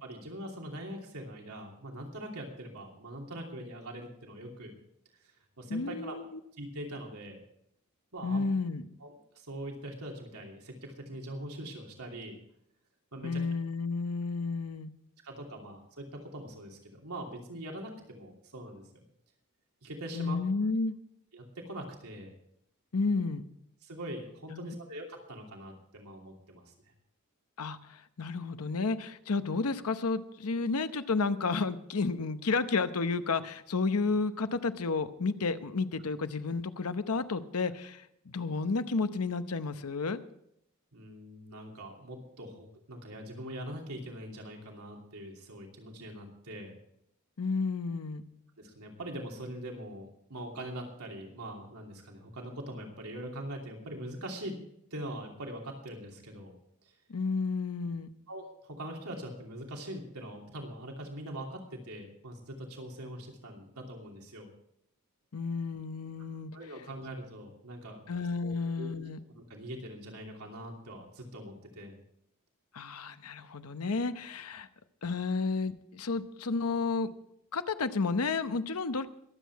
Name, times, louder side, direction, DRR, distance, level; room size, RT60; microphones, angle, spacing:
voice 1, 0.0-4.7 5.6-6.2 6.6-7.4 8.1-8.4 9.0-12.4 13.1-13.4 15.2-19.0 19.8-20.4 21.3-22.3 23.8-26.7 40.9-46.7 48.6-54.6 54.9-56.5 58.3-64.5 66.5-68.0 68.4-69.0 69.3-72.0, right 1 dB, 85° right, 1 dB, 2.8 m, -42 dB
voice 2, 5.7-6.2 8.2-8.9 13.2-14.9 20.1-21.0 22.9-23.4 24.5-24.7 27.6-40.2 47.4-48.2 57.1-58.1 65.3-66.6 68.1-69.2 72.7-74.7 75.0-77.1 77.5-79.1, left 4 dB, 80° left, 11 dB, 0.8 m, -31 dB
22.0 x 8.4 x 4.7 m, 0.74 s
head